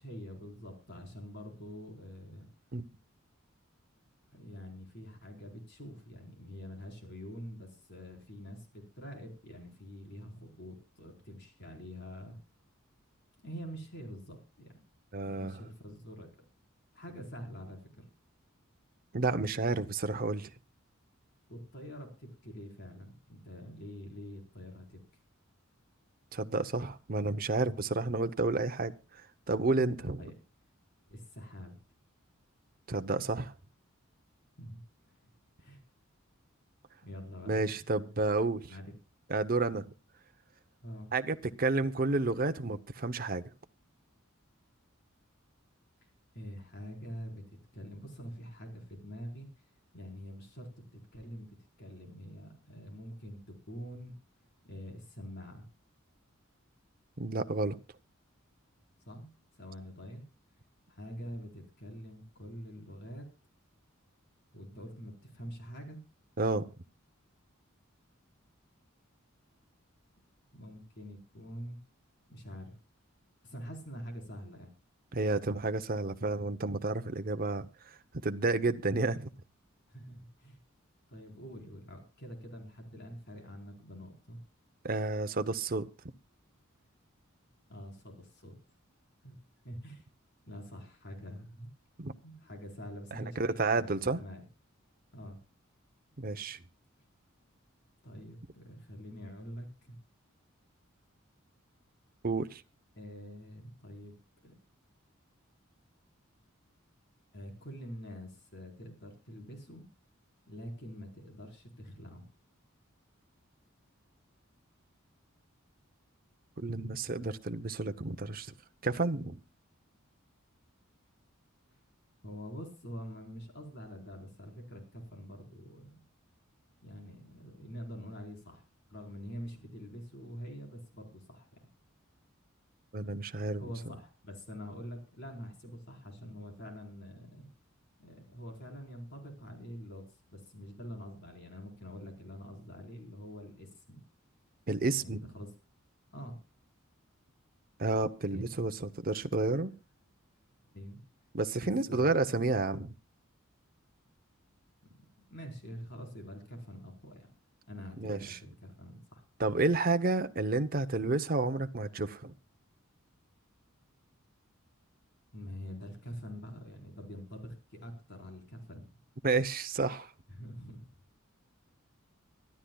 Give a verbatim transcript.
هي بالظبط عشان برضو آه، يعني في حاجة بتشوف، يعني هي ملهاش عيون بس آه، في ناس بتراقب، يعني في ليها خطوط بتمشي عليها. هي مش هي بالظبط يعني، مش آه الفزورة كده. حاجة سهلة على فكرة. لا مش عارف بصراحة، قول لي. والطيارة بتبكي ليه فعلا؟ انت ليه ليه الطيارة هتبكي؟ تصدق صح، ما انا مش عارف بصراحة، انا قلت اقول اي حاجة. طب قول انت. طيب، السحاب. تصدق صح. يلا بقى. ماشي طب اقول. عليك. آه، دور انا. اه. حاجة بتتكلم كل اللغات وما بتفهمش حاجة. إيه حاجة بتتكلم؟ بص أنا في حاجة في دماغي، يعني هي مش شرط بتتكلم بتتكلم، هي آه، ممكن تكون آه، السماعة. لا غلط. صح؟ ثواني طيب. حاجة بتتكلم كل اللغات وأنت قلت ما بتفهمش حاجة. اه. ممكن يكون، مش عارف، بس أنا حاسس إنها حاجة سهلة يعني. هي هتبقى حاجة سهلة فعلا، وانت لما تعرف الإجابة هتتضايق جدا يعني. طيب قول قول، آه، كده كده لحد الآن فارق عنك بنقطة. آه صدى الصوت. اه، صدى الصوت. لا صح، حاجة حاجة سهلة بس هي احنا مش كده تعادل هتيجي صح؟ معايا. اه. ماشي. طيب خليني أقول لك. قول. آه طيب. آه كل الناس آه، تقدر تلبسه لكن ما تقدرش تخلعه. كل الناس تقدر تلبسه لكن ما تقدرش تخ- كفن. هو بص، هو م- مش قصدي على ده، بس على فكرة الكفن برضو يعني نقدر نقول عليه صح، رغم إن هي مش بتلبسه هي، بس برضو صح يعني. انا مش عارف هو بصراحة. صح، بس أنا هقول لك لا، أنا هحسبه صح عشان هو فعلا آه، آه، هو فعلا ينطبق عليه اللغز، بس مش ده اللي أنا قصدي عليه. يعني أنا ممكن أقول لك اللي أنا قصدي عليه اللي هو الاسم. يعني الاسم. أنت خلاص. آه. اه إيه. بتلبسه بس ما تقدرش تغيره. أيوه. بس في ناس بس بتغير اساميها يا عم. ماشي خلاص، يبقى الكفن أقوى يعني. أنا هعتبر لك ماشي. الكفن صح. طب ايه الحاجة اللي انت هتلبسها وعمرك ما هتشوفها؟ ما هي ده الكفن بقى، يعني ده بينطبق أكتر على الكفن. ماشي صح.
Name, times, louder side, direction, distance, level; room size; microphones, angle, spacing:
voice 1, 0.0-2.5 4.3-12.4 13.4-14.7 15.2-16.3 16.9-18.1 21.5-25.0 29.7-29.8 30.2-30.3 31.1-31.8 34.6-35.3 35.6-35.8 37.0-37.6 38.7-38.9 40.8-41.1 46.3-49.5 49.9-54.1 54.6-55.6 59.1-59.3 59.6-60.2 60.9-63.3 64.5-66.0 70.5-71.8 72.3-72.8 73.4-74.7 79.9-80.6 81.1-84.4 87.7-88.5 89.2-89.4 89.6-90.0 90.5-91.7 92.2-94.4 95.1-95.4 98.0-100.0 102.9-104.1 104.4-104.5 107.3-109.9 110.5-112.3 122.2-126.0 126.8-128.6 128.9-131.6 133.6-137.5 138.0-144.0 145.0-145.5 146.1-146.4 148.3-148.8 150.7-151.0 151.6-152.1 155.0-157.3 157.7-159.2 165.3-168.9 169.3-169.4 170.3-170.9, equal, 55° left, 4.3 m, -46 dB
voice 2, 15.1-15.6 19.1-20.5 26.3-29.2 29.5-30.2 32.9-33.5 37.5-38.7 39.3-39.9 41.1-43.4 57.2-57.8 66.4-66.7 75.1-77.7 78.2-79.3 84.8-85.9 92.0-92.1 93.1-94.2 96.2-96.6 102.2-102.6 116.6-118.5 118.8-119.4 132.9-133.7 144.7-145.3 147.8-149.7 151.3-152.9 158.0-158.4 159.4-162.3 169.2-170.1, right 3 dB, 45° right, 0.8 m, -31 dB
24.0 x 13.0 x 2.3 m
head